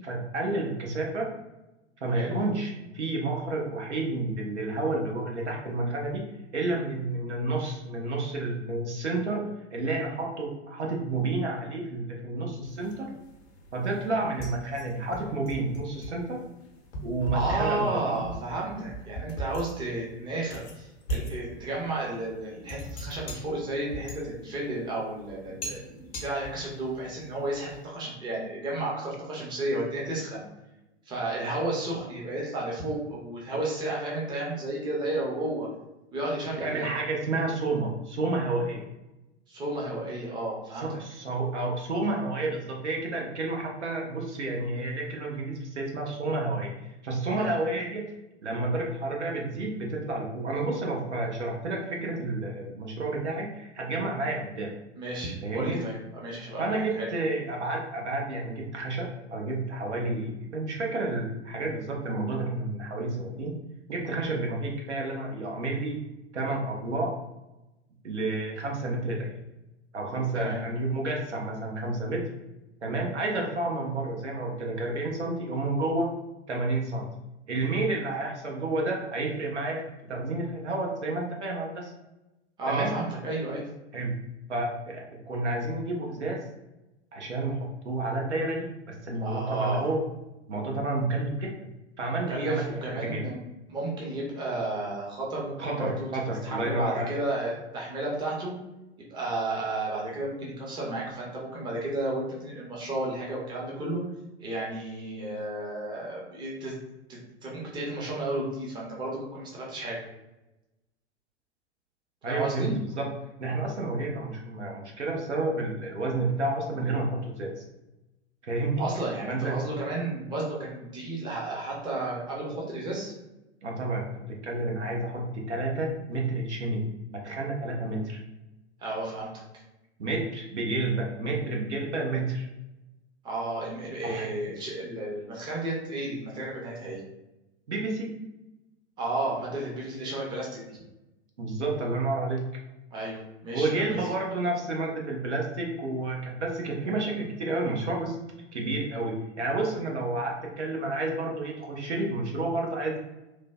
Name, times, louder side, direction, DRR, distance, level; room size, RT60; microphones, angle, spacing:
voice 1, 0.0-1.3 2.0-6.2 6.5-9.4 9.7-13.1 13.7-16.4 17.0-18.3 25.5-25.6 36.6-38.9 40.7-48.0 48.4-54.7 55.4-55.8 56.6-63.5 63.9-66.0 66.3-67.1 68.0-69.3 69.9-72.2 72.8-76.1 76.5-77.1 77.5-81.9 82.7-82.9 83.9-84.1 84.5-86.4 87.1-90.0 90.5-91.5 92.0-93.3 95.6-97.1 112.2-113.1 113.4-117.6 118.4-118.9 119.3-119.6 123.6-124.1 124.4-128.2 130.0-132.5 134.0-134.3 137.7-138.2 141.4-142.4 143.5-148.2 148.5-153.0, right 2 dB, 80° right, 0 dB, 0.7 m, -30 dB
sound 1, 12.7-27.9, right 1 dB, 70° left, 0.7 m, -40 dB
voice 2, 17.3-30.4 31.1-35.7 36.1-36.9 39.5-41.0 47.4-47.6 55.0-57.1 70.3-70.6 82.6-83.6 89.2-89.9 92.3-93.4 93.7-98.5 99.1-104.0 104.4-106.7 107.1-110.0 112.3-112.7 118.8-123.1 128.8-129.6 133.2-137.0 139.0-140.8 142.9-144.1, right 2 dB, 15° right, -4 dB, 0.6 m, -32 dB
3.1 x 2.1 x 2.3 m, 0.97 s
figure-of-eight pair, 95°, 35 cm